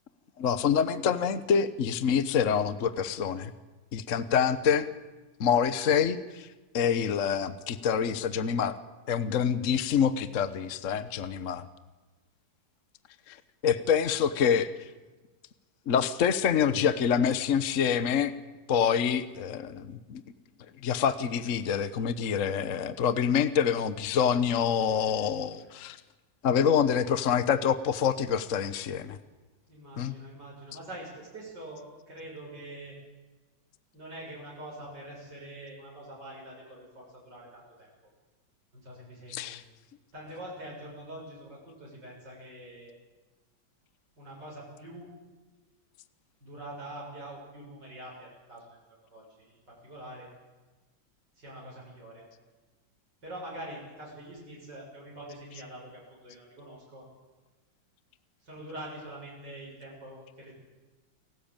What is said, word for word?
Allora, fondamentalmente gli Smiths erano due persone, il cantante Morrissey e il eh, chitarrista Johnny Marr. È un grandissimo chitarrista, eh, Johnny Marr. E penso che la stessa energia che li ha messi insieme poi eh, li ha fatti dividere, come dire, eh, probabilmente avevano bisogno, avevano delle personalità troppo forti per stare insieme. Mm? Immagino, immagino. Ma sai, s- spesso credo che non è che una cosa per essere una cosa valida debba per forza durare tanto tempo. Non so se mi segui. Tante volte al giorno d'oggi soprattutto si pensa che una cosa più durata abbia o più numeri abbia, nel caso nel giorno d'oggi in particolare, sia una cosa migliore. Però magari nel caso degli Smiths è un'ipotesi mia, dato che appunto io non li conosco, sono durati solamente il tempo che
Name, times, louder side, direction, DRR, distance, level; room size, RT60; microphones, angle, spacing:
voice 1, 0.4-3.5 3.9-4.9 5.4-6.5 6.7-8.8 9.1-11.6 13.3-13.4 13.6-14.7 15.9-18.3 18.7-20.2 20.8-26.0 26.4-29.2 30.0-30.1 39.3-39.6 55.5-55.6, left 7 dB, 50° left, 13 dB, 1.2 m, -26 dB
voice 2, 4.1-4.5 29.7-32.9 33.9-37.9 38.7-39.5 40.1-42.9 44.2-45.1 46.4-48.8 49.1-50.3 51.4-52.3 53.2-57.0 58.4-60.5, right 1 dB, 65° right, -4 dB, 7.8 m, -44 dB
29.5 x 18.5 x 8.9 m, 1.2 s
omnidirectional pair, 2.0 m